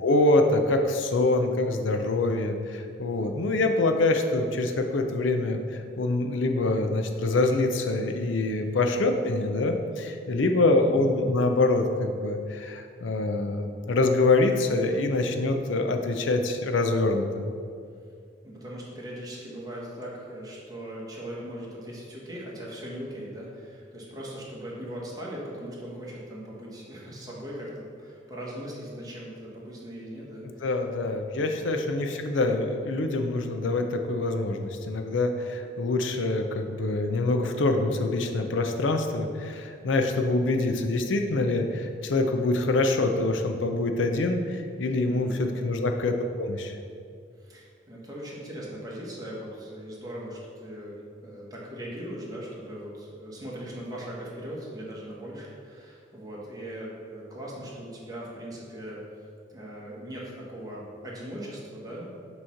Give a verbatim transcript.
фото, как сон, как здоровье. Вот. Ну, я полагаю, что через какое-то время он либо, значит, разозлится и пошлет меня, да, либо он, наоборот, как бы, а, разговорится и начнет отвечать развернуто. Ну, потому что периодически бывает так, э, что человек может ответить окей, хотя все не окей, да? То есть просто чтобы от него отстали, потому что он хочет там побыть с собой, как-то поразмыслить над чем-то, побыть наедине, да? Да, да. Я считаю, что не всегда людям нужно давать такую возможность. Иногда лучше как бы немного вторгнуться в личное пространство, знаешь, чтобы убедиться, действительно ли человеку будет хорошо от того, что он побудет один, или ему все-таки нужна какая-то помощь. Это очень интересная позиция, вот, э, и здорово, что ты, э, так реагируешь, да, чтобы вот, э, смотришь на два шага вперед или даже на больше. Вот, и, э, классно, что у тебя, в принципе, э, нет такого одиночества, да.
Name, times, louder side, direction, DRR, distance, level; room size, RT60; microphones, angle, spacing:
voice 1, 0.0-5.6 6.0-17.5 30.6-46.7, left 2 dB, 80° left, 5 dB, 0.5 m, -25 dB
voice 2, 18.4-30.7 31.3-31.6 45.0-45.8 47.4-59.0 59.5-62.2, equal, 20° right, -5 dB, 1.2 m, -39 dB
6.2 x 3.1 x 5.6 m, 2.3 s
head